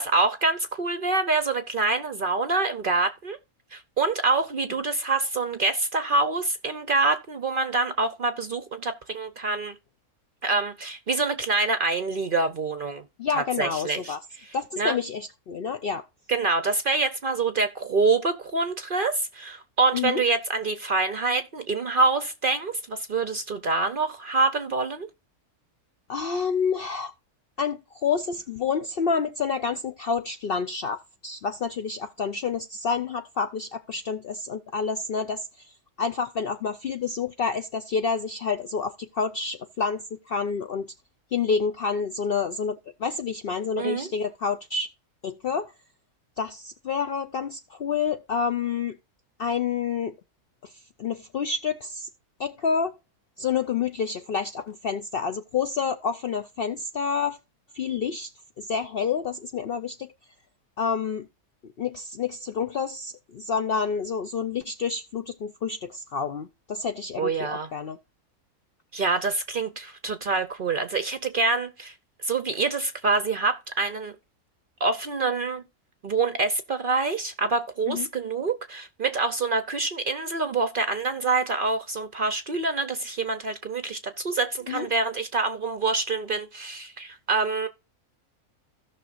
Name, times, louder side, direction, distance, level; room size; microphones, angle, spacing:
voice 1, 0.0-3.4 3.7-9.7 10.4-13.0 13.4-14.2 14.4-15.0 16.3-25.1 43.7-44.1 67.2-67.7 68.9-71.9 72.2-74.2 74.8-75.6 76.0-87.7, right 3 dB, 50° right, 0.7 m, -26 dB
voice 2, 13.2-14.2 14.5-16.0 19.9-20.2 26.1-27.1 27.6-40.9 41.3-44.9 45.2-45.7 46.4-49.0 49.4-50.1 50.6-50.7 51.0-52.1 52.4-52.9 53.4-57.4 57.7-58.3 58.6-60.1 60.8-61.3 61.8-68.0 77.9-78.1 84.7-84.9, left 6 dB, 60° left, 0.6 m, -28 dB
16.5 x 5.9 x 2.5 m
omnidirectional pair, 1.6 m